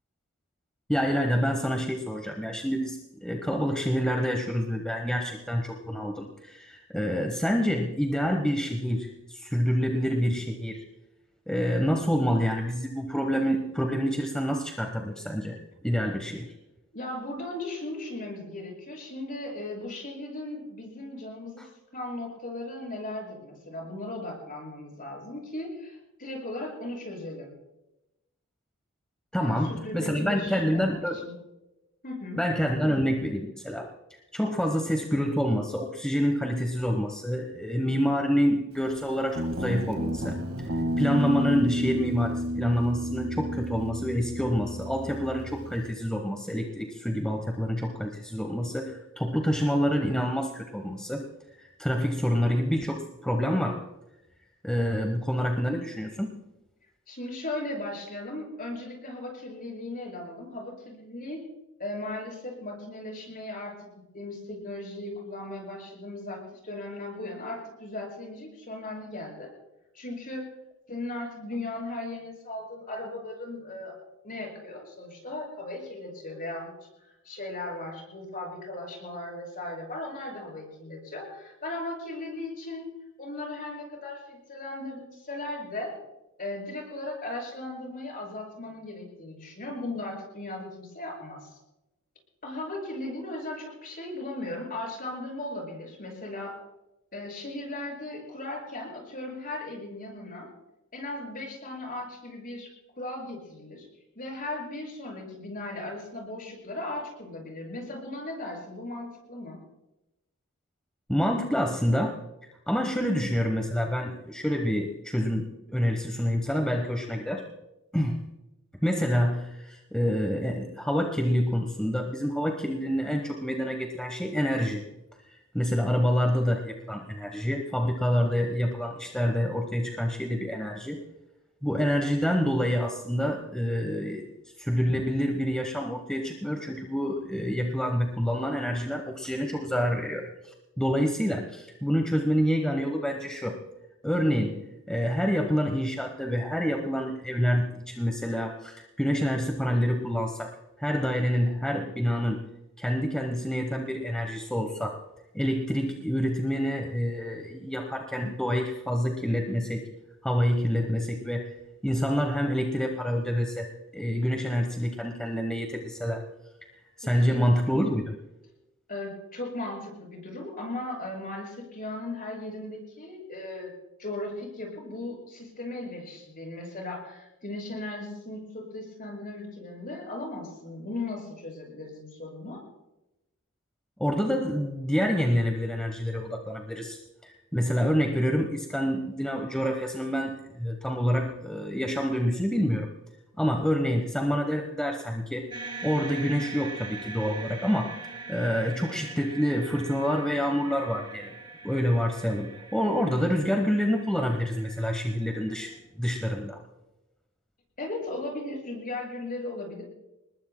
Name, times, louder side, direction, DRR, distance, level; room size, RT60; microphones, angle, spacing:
voice 1, 0.9-10.8 11.5-15.6 15.8-16.5 21.6-21.7 29.3-31.2 32.4-33.9 34.3-40.7 41.0-51.3 51.6-53.8 54.6-56.4 111.1-112.1 112.7-117.4 117.9-118.2 118.8-124.8 125.5-131.0 131.6-134.3 134.6-140.3 140.8-143.6 144.0-152.4 152.8-155.0 155.3-159.9 160.2-161.5 161.8-166.3 167.0-168.1 184.0-187.0 187.2-192.9 193.4-195.5 195.8-198.0 198.3-201.3 201.6-205.7 206.0-206.6, equal, 5° left, 2 dB, 1.0 m, -27 dB
voice 2, 16.9-27.5 29.4-31.3 32.0-32.4 57.1-61.4 61.8-69.5 69.9-70.5 70.9-74.0 74.2-76.7 77.0-82.9 83.2-85.9 86.4-91.6 92.4-96.5 97.1-100.5 100.9-102.7 103.0-103.9 104.1-109.6 167.0-167.4 168.9-173.7 174.0-182.6 207.8-209.8, left 2 dB, 40° left, 0 dB, 6.4 m, -37 dB
Guitar, 39.4-45.9, equal, 70° right, 1.7 m, -30 dB
sound 1, 195.5-205.7, right 3 dB, 20° right, 2.6 m, -42 dB
29.0 x 20.0 x 2.2 m, 0.95 s
head